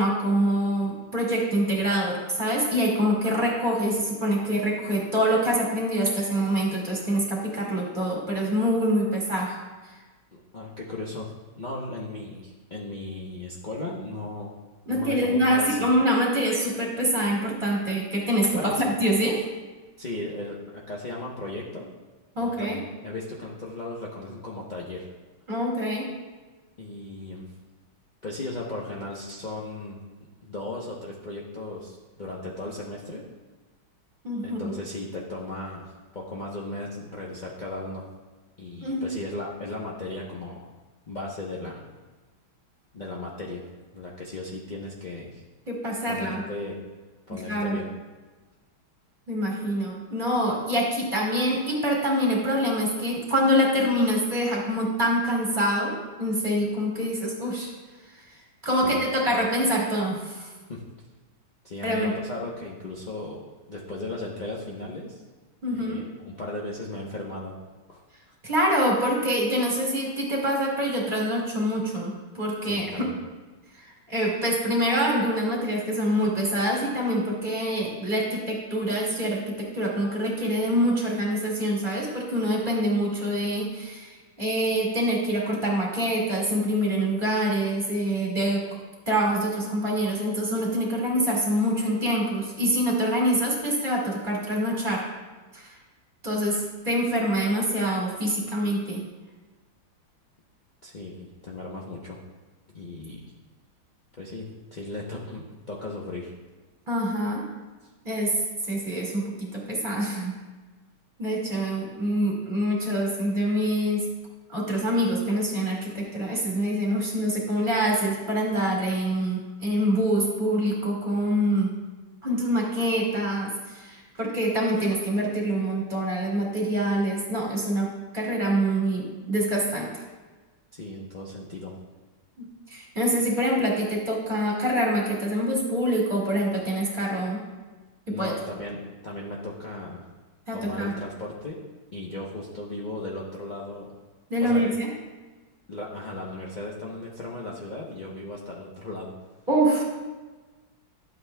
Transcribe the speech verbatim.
como proyecto integrado, ¿sabes? Y ahí como que recoge, se supone que recoge todo lo que has aprendido hasta ese momento, entonces tienes que aplicarlo todo, pero es muy, muy pesado. Ah, qué curioso. No, en mi, en mi escuela no, No no tienes manejaban nada nada así así. como una materia súper pesada, importante que tienes que pasar, tío, ¿sí? Sí, el- acá se llama proyecto, Ok, aunque he visto que en otros lados la conocen como taller. ok. Y pues sí, o sea, por lo general son dos o tres proyectos durante todo el semestre. Ujú, Entonces sí, te toma poco más de un mes realizar cada uno. Y pues sí, ujú. es la, es la materia como base de la, de la materia, la que sí o sí tienes que Que pasarla, ponerte, ponerte claro. bien. Me imagino. No, y aquí también, y pero también el problema es que cuando la terminas te deja como tan cansado, en serio, como que dices, uff, como que te Sí. toca repensar todo. Sí, a mí Pero me ha bueno, pasado que incluso después de las entregas finales, eh, ujú. un par de veces me he enfermado. Claro, porque yo no sé si a ti te pasa, pero yo trasnocho mucho, Sí, porque claro. Eh, pues primero hay algunas materias que son muy pesadas y también porque la arquitectura, estudiar arquitectura como que requiere de mucha organización, ¿sabes? Porque uno depende mucho de eh, tener que ir a cortar maquetas, imprimir en lugares, eh, de trabajos de otros compañeros, entonces uno tiene que organizarse mucho en tiempos y si no te organizas pues te va a tocar trasnochar, entonces te enferma demasiado físicamente. Sí, te mermas mucho. Y pues sí, sí le to- toca sufrir. Ajá, es, sí, sí, es un poquito pesado. De hecho, m- muchos de mis otros amigos que no estudian arquitectura a veces me dicen, "Ush, no sé cómo le haces para andar en, en bus público con, con tus maquetas, porque también tienes que invertirle un montón a los materiales. No, es una carrera muy desgastante. Sí, en todo sentido. No sé si, por ejemplo, a ti te toca cargar maquetas en bus público, o por ejemplo, tienes carro y puedes, No, también, también me toca te va a tomar el tocar transporte y yo justo vivo del otro lado. de O la sea, universidad. la, ajá, la universidad está en un extremo de la ciudad y yo vivo hasta el otro lado. Uf.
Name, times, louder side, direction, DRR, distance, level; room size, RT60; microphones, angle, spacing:
voice 1, 0.0-9.6 9.8-9.9 14.9-18.7 19.0-19.4 22.4-22.8 25.5-26.1 34.2-34.7 38.8-39.2 45.7-46.4 47.5-47.8 49.3-57.7 58.6-60.5 61.8-62.1 65.6-66.0 68.4-73.1 73.8-88.6 89.1-95.1 95.5-95.8 96.2-99.0 106.9-107.4 108.0-108.3 108.7-110.3 111.2-114.0 114.5-121.7 122.2-127.9 128.1-129.9 132.7-137.4 138.2-138.3 140.5-140.9 144.3-144.9 149.5-149.8, equal, 25° right, -3 dB, 2.2 m, -25 dB
voice 2, 10.3-14.5 14.9-15.9 18.5-18.9 20.0-21.9 22.4-25.1 26.8-27.5 28.2-30.0 30.4-33.2 34.4-38.0 38.6-40.7 41.1-41.8 42.9-43.6 43.9-45.4 46.1-46.8 47.3-47.9 58.8-59.0 59.3-59.4 60.7-60.8 61.6-65.2 65.7-67.5 67.9-68.0 72.6-73.2 100.8-102.2 102.7-103.3 104.2-106.3 130.7-131.8 138.1-140.0 140.5-141.6 141.9-143.9 144.4-144.7 145.7-149.1, left 2 dB, 55° left, -4 dB, 0.5 m, -36 dB
12.5 x 8.6 x 2.3 m, 1.3 s
omnidirectional pair, 2.2 m